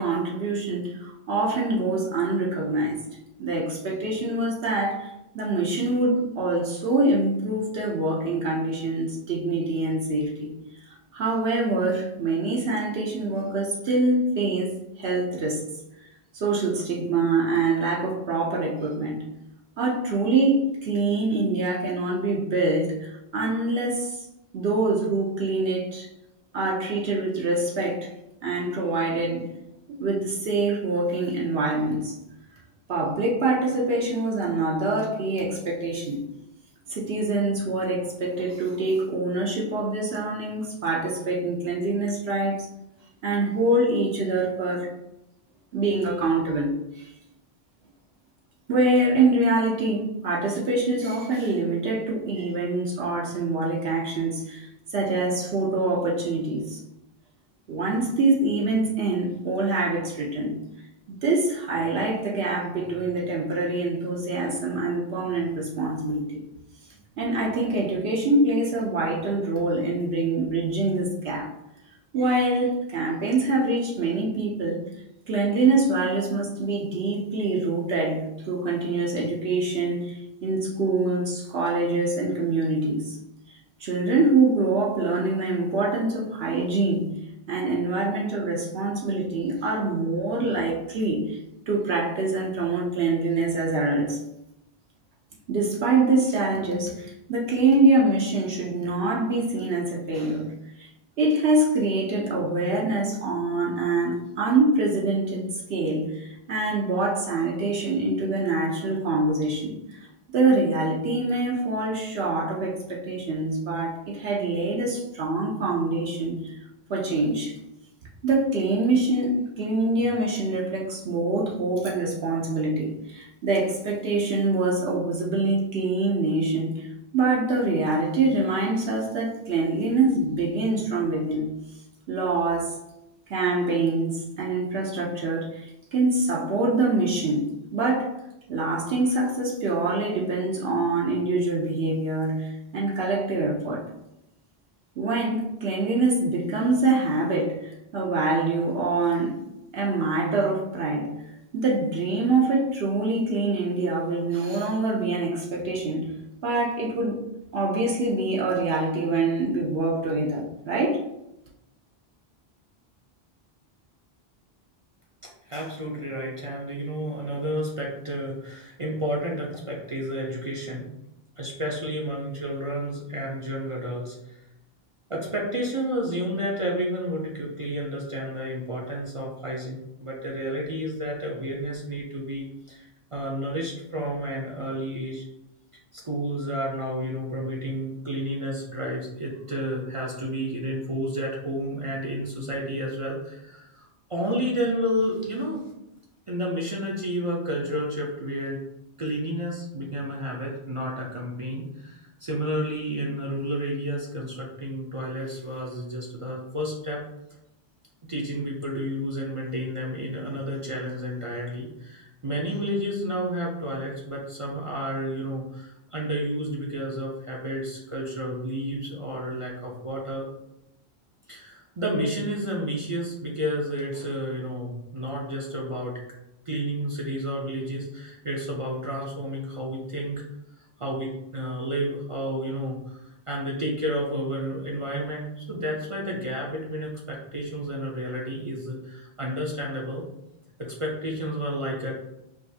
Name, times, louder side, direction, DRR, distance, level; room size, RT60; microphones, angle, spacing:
voice 1, 0.0-3.0 3.4-10.5 11.1-15.6 16.3-19.2 19.8-24.2 24.5-26.1 26.5-28.1 28.4-29.4 29.9-32.1 32.9-36.2 36.9-42.7 43.2-44.9 45.7-47.1 48.7-56.8 57.7-60.6 61.1-66.4 67.2-71.5 72.1-74.8 75.3-83.2 83.8-87.1 87.5-91.4 91.7-94.2 95.5-100.4 100.8-100.9 101.2-105.4 105.7-110.1 110.3-116.5 116.9-117.5 118.2-126.9 127.1-131.5 132.1-132.7 133.3-138.1 138.5-143.8 145.0-149.4 149.7-151.1 151.5-156.1 156.4-157.2 157.5-161.0, right 2 dB, 75° right, -3 dB, 0.9 m, -25 dB
voice 2, 165.2-170.9 171.4-174.4 175.1-185.2 185.9-195.7 196.3-198.6 199.0-207.0 208.0-220.3 221.3-226.0 226.5-230.2 230.8-240.1 240.6-241.9, equal, 40° right, -3 dB, 0.5 m, -31 dB
4.8 x 2.4 x 2.7 m, 0.86 s
omnidirectional pair, 1.1 m